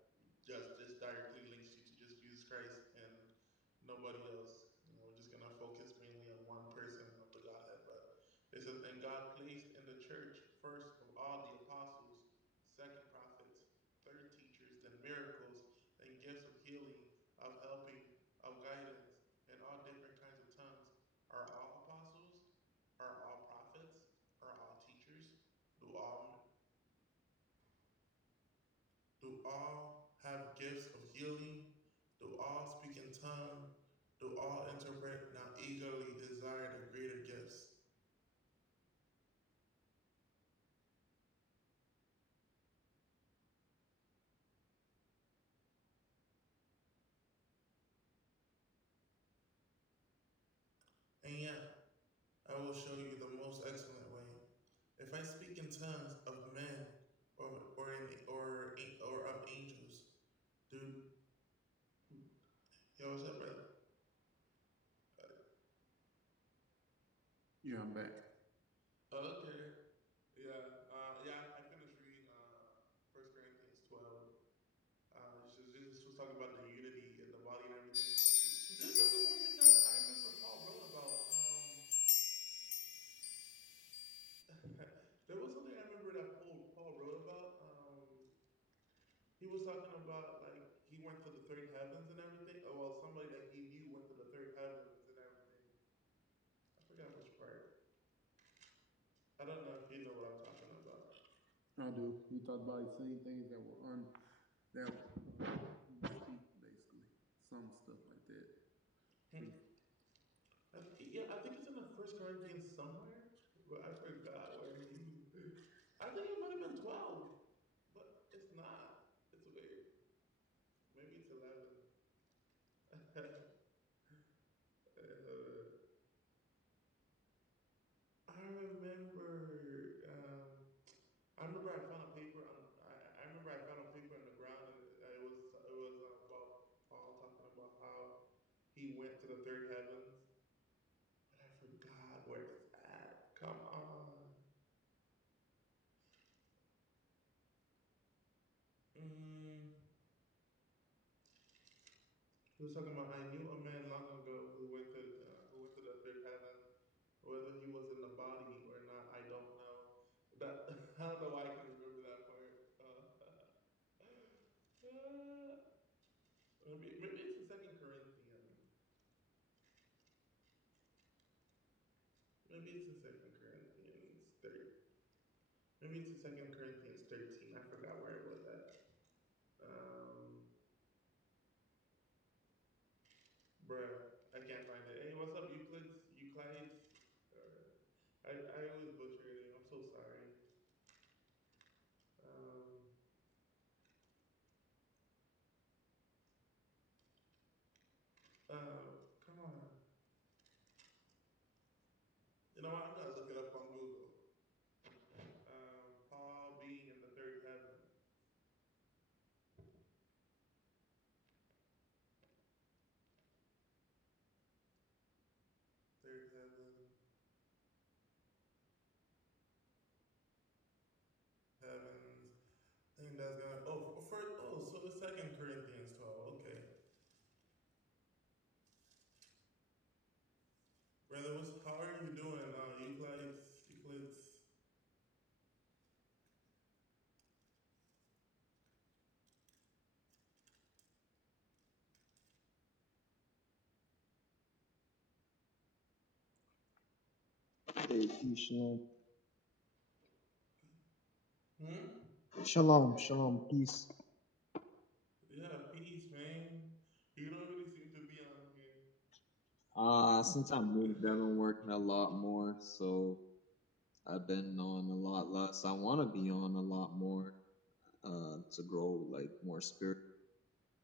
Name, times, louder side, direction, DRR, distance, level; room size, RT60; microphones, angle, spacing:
voice 1, 0.2-3.2 3.8-12.2 12.7-13.6 14.0-17.0 17.4-18.1 18.4-19.1 19.5-20.8 21.3-22.4 23.0-24.1 24.4-25.3 25.8-26.4 29.2-31.7 32.2-33.7 34.2-37.7 51.2-51.7 52.4-54.4 55.0-56.9 57.4-60.0 60.7-61.0 62.1-62.2 62.7-63.6 65.2-65.3 69.1-69.7 70.4-72.7 73.1-74.2 75.1-81.9 84.5-88.3 89.4-95.7 96.9-97.6 98.4-98.7 99.4-101.1 109.3-109.5 110.7-113.3 113.6-117.3 117.9-118.1 118.3-118.9 119.4-119.8 120.9-121.8 122.9-123.5 124.0-124.3 125.0-125.7 128.3-130.9 131.4-136.5 136.9-138.1 138.8-140.2 141.3-144.5 146.0-146.2 148.9-149.7 151.3-151.9 152.6-156.7 157.2-159.9 160.3-163.3 164.0-164.4 164.8-165.6 166.6-168.6 169.8-169.9 172.4-174.6 175.8-178.8 179.6-180.5 183.0-183.3 183.6-184.0 184.3-187.0 187.3-187.6 188.0-190.4 190.9-191.0 191.6-191.7 192.2-192.9 198.2-199.0 199.2-199.8 200.8-200.9 202.5-204.1 205.1-207.9 209.6-209.7 216.0-217.0 221.6-226.7 227.1-227.2 228.8-229.3 231.1-234.4 250.0-250.1 250.5-250.7 251.6-251.9 253.0-253.1 255.3-258.8 260.8-261.3, right 1 dB, 40° right, 3 dB, 7.1 m, -53 dB
voice 2, 67.6-68.1 101.1-101.2 101.8-104.4 104.7-107.0 107.5-108.5 109.4-109.5, right 1 dB, 65° right, 3 dB, 2.6 m, -49 dB
sound 1, 77.9-80.5 81.1-83.4 83.9-84.0, left 13 dB, 85° left, 2.0 m, -34 dB
voice 3, 247.7-248.8 252.3-253.9 259.7-263.2 264.1-267.3 268.0-269.9, left 2 dB, 35° left, 12 dB, 1.0 m, -36 dB
29.5 x 22.5 x 6.0 m, 0.80 s
head